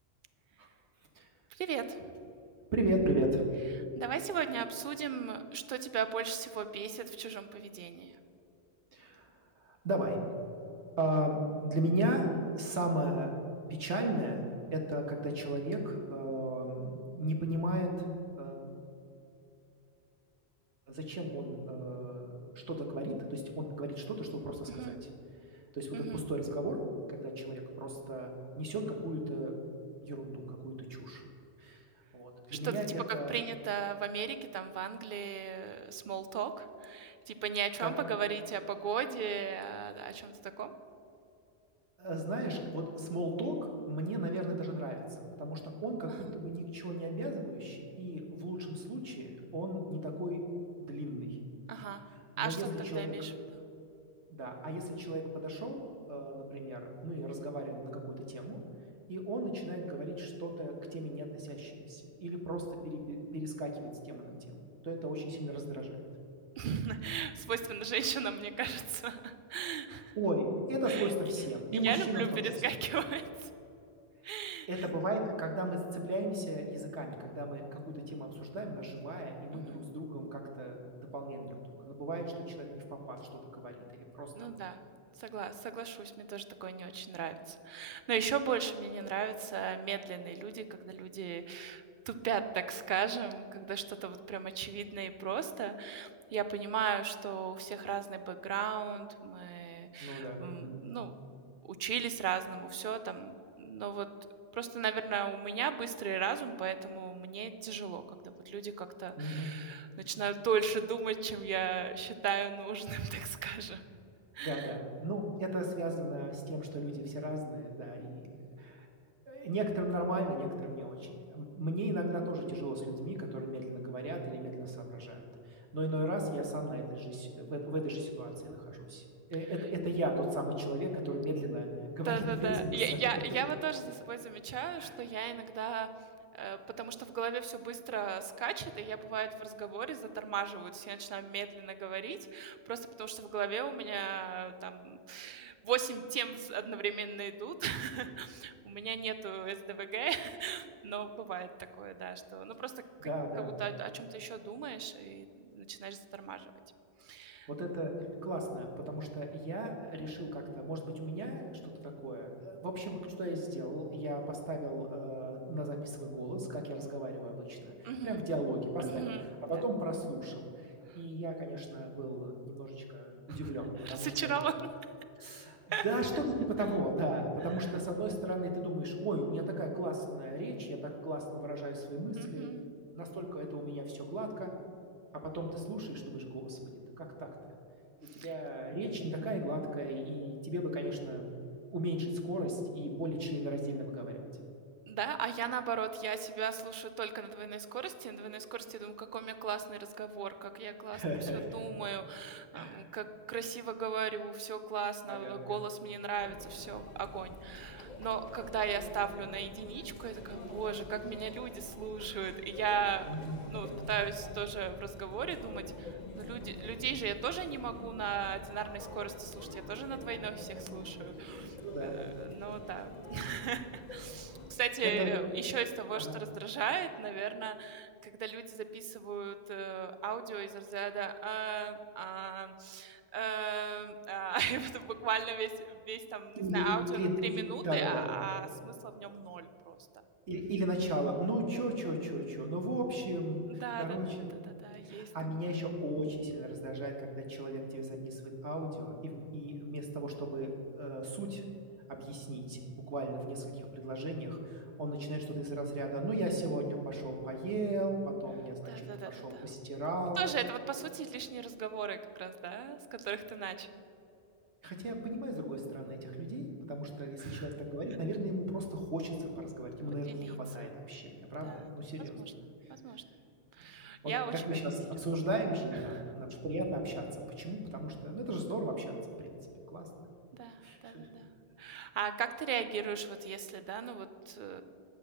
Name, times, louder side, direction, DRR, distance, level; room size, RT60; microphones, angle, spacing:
voice 1, 1.5-2.0 3.7-8.1 24.7-25.0 25.9-26.2 32.5-40.7 46.1-46.3 51.7-52.0 52.4-52.7 52.9-53.6 66.6-70.2 70.9-71.1 71.7-73.5 74.2-74.9 79.5-79.8 84.4-84.8 85.2-101.1 101.7-104.1 104.5-113.8 114.3-114.7 132.0-135.9 136.4-151.5 151.8-152.7 153.4-155.3 155.5-156.5 157.0-157.5 167.8-168.2 168.8-169.3 169.5-169.6 170.9-171.0 173.3-173.4 173.8-174.7 175.7-175.8 182.2-182.7 188.1-188.3 194.9-213.1 213.5-239.8 243.5-244.0 244.5-245.1 258.7-259.5 260.2-263.8 267.2-267.5 270.1-270.7 271.4-271.7 272.1-272.3 272.7-273.0 273.6-274.5 275.9-276.0 280.3-281.3 281.6-284.6, right 8 dB, 55° right, 11 dB, 0.7 m, -37 dB
voice 2, 2.7-3.4 8.9-9.3 9.6-10.2 11.0-12.3 12.6-13.3 13.7-14.4 14.7-18.1 18.4-18.7 20.9-24.9 25.7-26.8 27.1-28.3 28.6-29.6 30.0-31.2 31.6-31.8 32.1-33.3 37.8-37.9 42.0-45.0 45.4-50.4 50.8-51.3 52.4-52.7 52.9-53.1 54.3-55.8 56.1-58.6 59.1-66.0 70.2-72.4 74.7-81.5 81.8-83.2 83.6-84.5 100.0-100.9 109.2-109.5 114.4-118.3 118.6-118.9 119.3-129.0 129.3-131.7 131.9-132.8 134.8-134.9 153.0-153.5 157.5-161.6 162.0-174.4 175.2-176.1 176.4-182.5 182.9-184.5 185.2-187.3 188.1-191.2 191.7-194.2 200.9-201.5 202.5-202.8 205.0-205.6 213.1-213.9 221.6-222.0 225.0-225.1 225.9-226.2 236.4-237.4 237.6-238.1 240.3-244.4 244.9-251.4 251.9-260.2 264.6-272.2 274.0-279.4 279.7-279.9 280.6-281.1, right 1 dB, 85° right, 3 dB, 1.6 m, -36 dB
Conversation / Chatter / Crowd, 206.2-224.6, left 2 dB, 40° left, 1.1 m, -46 dB
9.6 x 6.5 x 6.6 m, 2.8 s
omnidirectional pair, 1.1 m